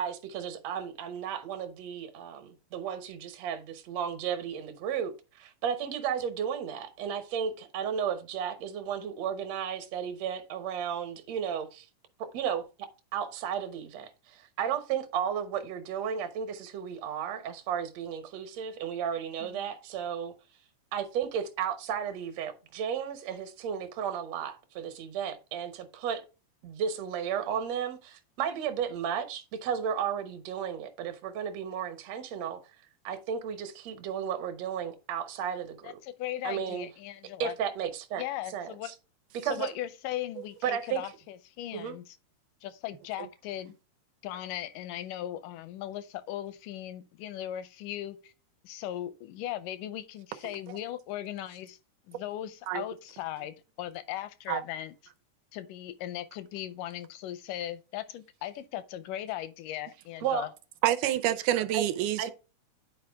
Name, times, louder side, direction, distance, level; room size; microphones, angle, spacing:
voice 1, 0.0-11.9 12.2-12.7 13.1-20.3 20.9-26.2 26.6-32.6 33.0-35.9 36.4-36.9 37.4-38.2 38.5-38.9 39.3-39.7 40.6-41.0 41.7-42.0 60.2-60.5 61.7-61.8 62.2-62.3, right 8 dB, 65° right, 2.0 m, -33 dB
voice 2, 35.8-37.5 38.2-38.9 39.4-42.2 42.6-43.8 44.2-48.3 48.6-51.8 52.1-54.9 55.5-60.5, left 12 dB, 90° left, 2.3 m, -38 dB
voice 3, 60.8-62.3, right 13 dB, 80° right, 2.1 m, -27 dB
9.7 x 4.8 x 3.5 m
omnidirectional pair, 3.7 m